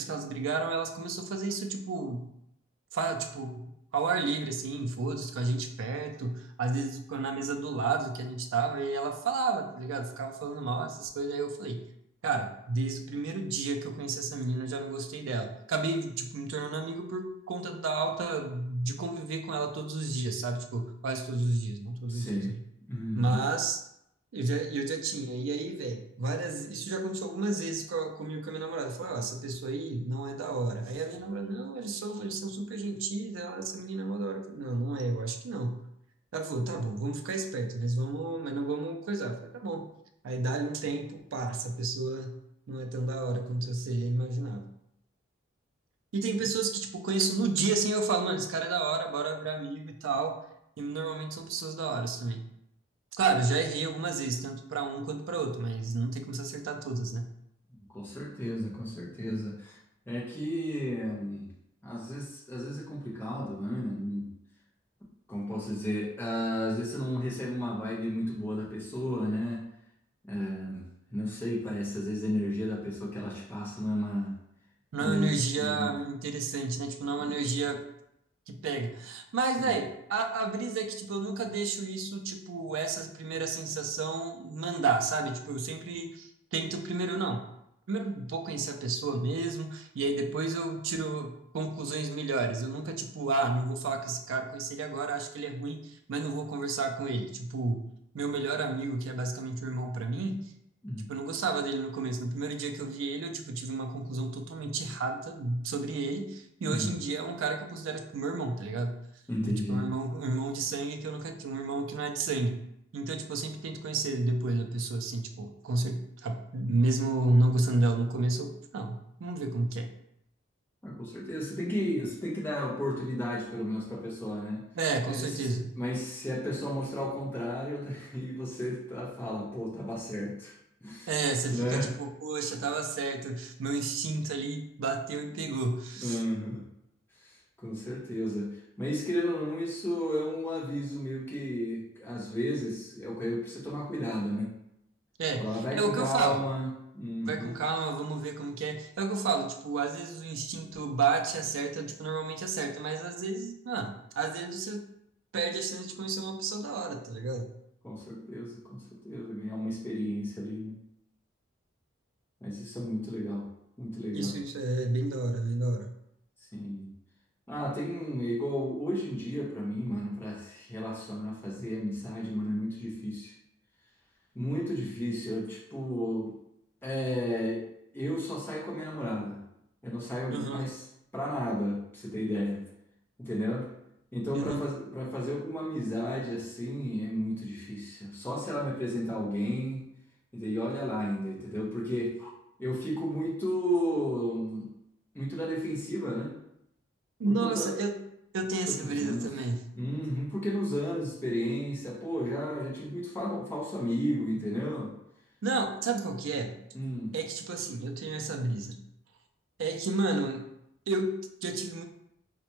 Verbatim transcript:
que elas brigaram, elas começaram a fazer isso, tipo, fa- tipo, ao ar livre, assim, foda-se, com a gente perto, às vezes na mesa do lado que a gente tava, e ela falava, tá ligado? Ficava falando mal, essas coisas, aí eu falei, cara, desde o primeiro dia que eu conheci essa menina, eu já não gostei dela. Acabei, tipo, me tornando amigo por conta da alta, de conviver com ela todos os dias, sabe? Tipo, quase todos os dias, não todos os dias. Sim. Uhum. Mas eu já, eu já tinha. E aí, velho, várias. Isso já aconteceu algumas vezes com a- comigo e com a minha namorada. Eu falei, ó, essa pessoa aí não é da hora. Aí a minha namorada, não, eles são, eles são super gentis, ela- essa menina é mó da hora. Eu falei, não, não é, eu acho que não. Ela falou, tá bom, vamos ficar esperto, mas vamos, mas não vamos coisar. Eu falei, tá bom. Aí dá-lhe um tempo, pá, essa pessoa não é tão da hora quanto você imaginava. E tem pessoas que, tipo, conheço no dia, assim, eu falo, mano, esse cara é da hora, bora virar amigo e tal. E normalmente são pessoas da hora também. Claro, já errei algumas vezes, tanto pra um quanto pra outro, mas não tem como se acertar todas, né? Com certeza, com certeza. É que hum, às vezes, às vezes é complicado, né? Hum, Como posso dizer, ah, às vezes você não recebe uma vibe muito boa da pessoa, né? É, não sei, parece às vezes a energia da pessoa que ela te passa não é uma, Não é uma não é uma- energia interessante, né? Tipo, não é uma energia que pega. Mas, velho, a, a brisa é que, tipo, eu nunca deixo isso, tipo, essa primeira sensação mandar, sabe? Tipo, eu sempre tento primeiro, não. Primeiro vou conhecer a pessoa mesmo, e aí depois eu tiro conclusões melhores. Eu nunca, tipo, ah, não vou falar com esse cara, conheci ele agora, acho que ele é ruim, mas não vou conversar com ele. Tipo, meu melhor amigo, que é basicamente um irmão pra mim, tipo, eu não gostava dele no começo. No primeiro dia que eu vi ele, eu, tipo, tive uma conclusão totalmente errada sobre ele. E hoje em Uhum. dia é um cara que eu considero, tipo, meu irmão, tá ligado? Então, tipo, é um Entendi. irmão, um irmão de sangue que eu nunca tive, um irmão que não é de sangue. Então, tipo, eu sempre tento conhecer depois a pessoa, assim, tipo, com cer- a- mesmo não gostando dela no começo, eu, não, vamos ver como que é. Ah, com certeza. Você tem que, você tem que dar oportunidade, pelo menos, para a pessoa, né? É, com Mas, certeza. mas se a pessoa mostrar o contrário, e você tá, fala, pô, tava certo, É, você fica né? tipo, poxa, tava certo, meu instinto ali bateu e pegou. Uhum. Com certeza. Mas, querendo ou não, isso é um aviso meio que, às vezes, é o que eu preciso tomar cuidado, né? É, Falar, é vai o com que eu falo. calma. Vai com Uhum. calma, vamos ver como que é. É o que eu falo, tipo, às vezes o instinto bate, acerta, tipo, normalmente acerta, mas às vezes, mano, às vezes você perde a chance de conhecer uma pessoa da hora, tá ligado? Com certeza, com certeza. Ganhar uma experiência ali, né? Mas isso é muito legal, muito Isso, legal. isso é bem da hora, bem da hora. Sim. Ah, tem um, igual hoje em dia, pra mim, mano, pra se relacionar, fazer amizade, mano, é muito difícil. Muito difícil. Eu, tipo, é, eu só saio com a minha namorada. Eu não saio Uhum, mais pra nada, pra você ter ideia. Entendeu? Então, pra, uhum. faz, pra fazer alguma amizade assim, é muito difícil. Só se ela me apresentar alguém, e daí olha lá ainda, entendeu? Porque eu fico muito, muito na defensiva, né? Por Nossa, conta, eu, eu tenho essa tantos brisa anos. também. Uhum, porque nos anos de experiência, pô, já, já tive muito fa- falso amigo, entendeu? Não, sabe qual que é? É Hum, que, tipo assim, eu tenho essa brisa. É que, mano, eu já tive muito.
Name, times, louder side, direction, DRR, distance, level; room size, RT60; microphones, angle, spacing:
voice 1, 0.0-2.3 2.9-3.6 3.9-11.8 12.2-22.6 23.1-23.8 24.3-35.8 36.3-39.9 40.2-42.4 42.7-44.7 46.1-50.4 50.8-52.4 53.1-57.3 74.9-77.8 78.5-87.4 87.9-97.8 98.1-100.4 101.1-109.0 109.4-112.6 112.9-119.9 124.8-125.7 131.1-136.2 145.2-146.4 147.2-154.8 155.3-157.5 164.1-165.9 180.3-180.6 184.3-184.7 197.2-198.0 198.3-199.6 205.4-206.5 207.1-208.8 209.6-210.4 210.9-211.8, right 3 dB, 75° right, 6 dB, 0.4 m, -31 dB
voice 2, 22.1-22.6 22.9-23.4 46.4-46.5 57.9-59.8 60.1-61.5 61.8-64.3 65.3-69.6 70.2-74.3 75.0-75.9 77.2-77.3 79.6-79.7 100.8-101.1 106.7-106.9 109.3-109.9 120.8-124.6 125.1-130.6 130.8-131.1 131.5-131.9 136.0-136.6 137.2-144.5 145.4-147.6 157.8-160.7 162.4-163.5 163.8-164.4 166.5-166.9 167.5-173.3 174.3-176.3 176.8-177.6 177.9-179.4 179.8-180.8 181.1-182.6 183.2-183.7 184.1-189.9 190.3-192.3 192.6-194.7 195.1-196.3 197.3-197.8 198.7-199.3 199.8-204.9 206.7-207.1, equal, 10° left, -4 dB, 0.6 m, -33 dB
4.0 x 2.2 x 2.9 m, 0.78 s
head